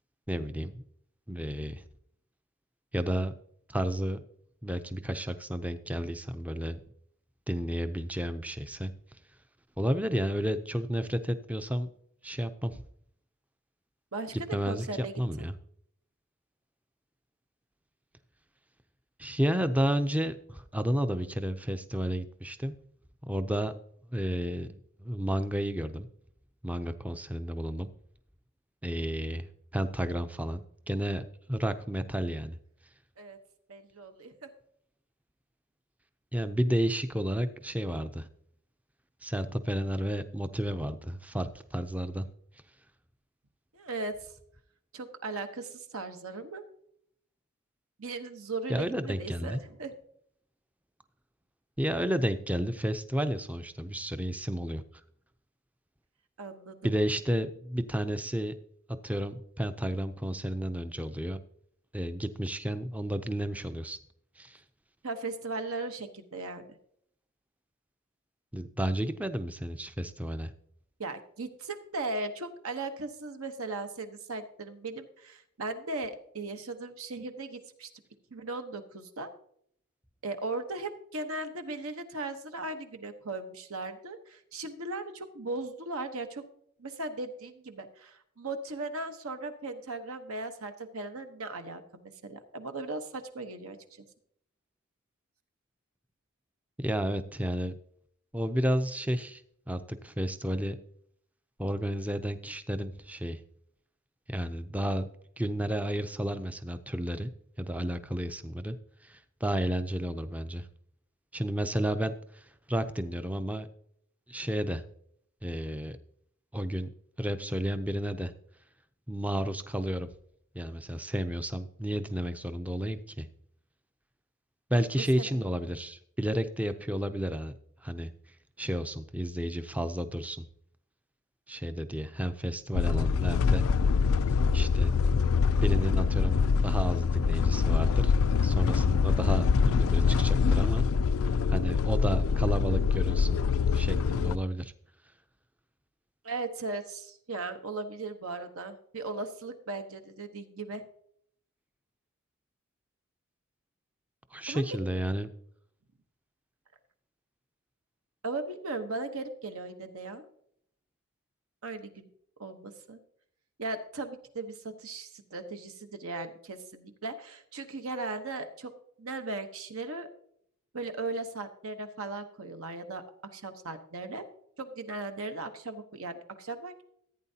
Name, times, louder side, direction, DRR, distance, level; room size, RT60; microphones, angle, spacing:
voice 1, 0.3-0.8 1.3-1.8 2.9-3.3 3.7-4.2 4.6-6.8 7.5-8.9 9.8-11.9 12.2-12.8 14.5-15.6 19.2-22.7 23.3-23.7 24.1-26.1 26.6-27.9 28.8-32.6 36.3-38.3 39.2-42.3 48.7-49.6 51.8-54.8 56.8-58.5 59.0-61.4 61.9-64.0 64.4-64.6 68.5-70.5 96.8-97.7 98.3-99.4 99.7-100.8 101.6-103.4 104.3-105.1 105.4-107.3 107.6-108.8 109.0-110.7 111.3-113.7 114.3-114.8 115.4-116.0 116.5-116.9 117.2-118.3 119.1-120.1 120.5-123.3 124.7-127.5 127.8-128.1 128.6-130.5 131.5-133.6 134.3-134.9 135.6-138.1 138.4-140.9 141.5-143.4 143.7-144.7 154.3-155.3, equal, 5° right, 10 dB, 0.4 m, -31 dB
voice 2, 14.1-15.2 33.2-33.4 33.7-34.5 43.7-44.1 44.9-46.6 48.0-49.9 56.4-56.8 65.0-66.8 71.0-77.9 78.3-79.3 80.2-86.4 86.8-93.8 125.2-125.3 146.2-150.8 154.5-154.6 158.2-160.2 161.6-162.1 162.4-163.0 163.6-168.7 169.0-170.1 170.7-173.0 173.3-174.2 174.6-176.8, right 3 dB, 75° right, 7 dB, 1.1 m, -37 dB
sound 1, 132.7-144.4, left 5 dB, 75° left, 0.4 m, -24 dB
14.5 x 9.0 x 2.8 m, 0.67 s
head